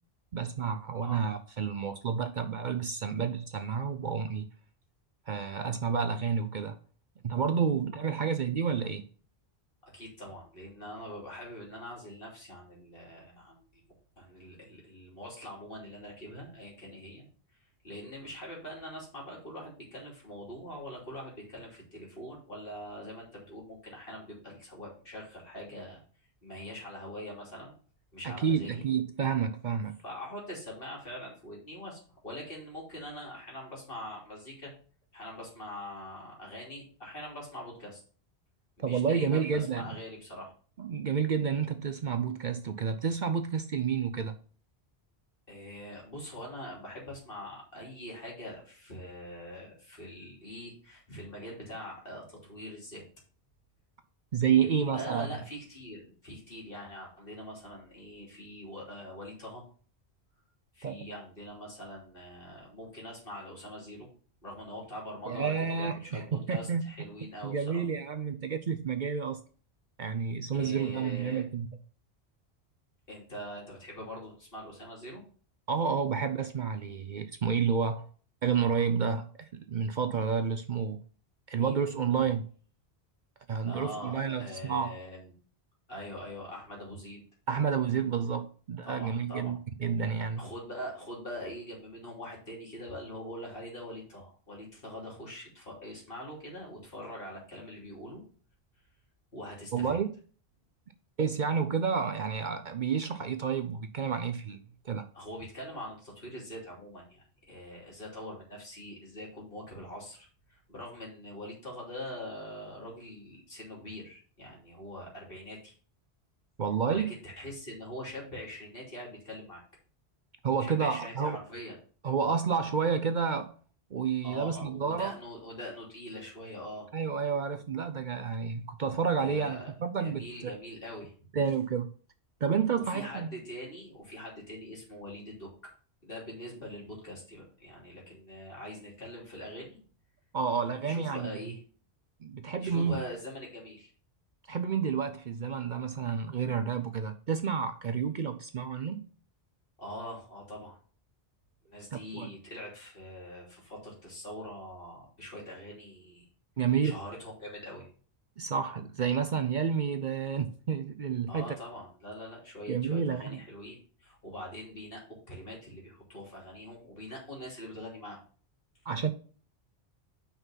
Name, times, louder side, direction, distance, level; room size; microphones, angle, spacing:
voice 1, 0.3-4.5 5.3-6.8 7.2-9.1 28.2-30.0 38.8-39.9 40.8-44.4 54.3-55.3 60.8-61.0 65.3-66.9 67.4-69.4 70.0-71.7 75.7-78.1 78.4-81.0 81.5-82.4 83.5-84.9 87.5-90.4 99.7-100.1 101.2-104.6 104.9-105.1 116.6-117.1 120.4-121.4 122.0-123.5 123.9-125.1 126.9-130.5 131.3-131.9 132.4-133.3 140.3-141.3 142.2-143.1 144.5-149.0 151.9-152.3 156.6-156.9 158.4-161.5 162.7-163.4 168.9-169.1, right 6 dB, 55° right, 0.7 m, -30 dB
voice 2, 9.8-13.8 14.2-17.2 17.8-26.0 26.4-27.8 28.1-28.8 30.0-34.7 35.1-38.0 38.8-40.5 45.5-53.0 54.5-59.6 60.7-64.1 64.4-67.9 70.5-71.4 73.1-75.2 81.5-81.8 82.1-82.3 83.6-85.3 85.9-87.2 88.9-89.6 90.4-98.2 99.3-100.0 101.3-101.5 105.1-115.7 116.9-119.6 120.6-121.8 124.2-126.9 129.2-129.7 130.0-131.1 132.8-135.5 136.0-139.8 140.5-141.6 142.6-143.9 149.8-150.8 151.7-156.3 156.8-157.9 161.3-168.2, equal, 60° left, 3.3 m, -43 dB
5.8 x 5.7 x 5.6 m
omnidirectional pair, 1.1 m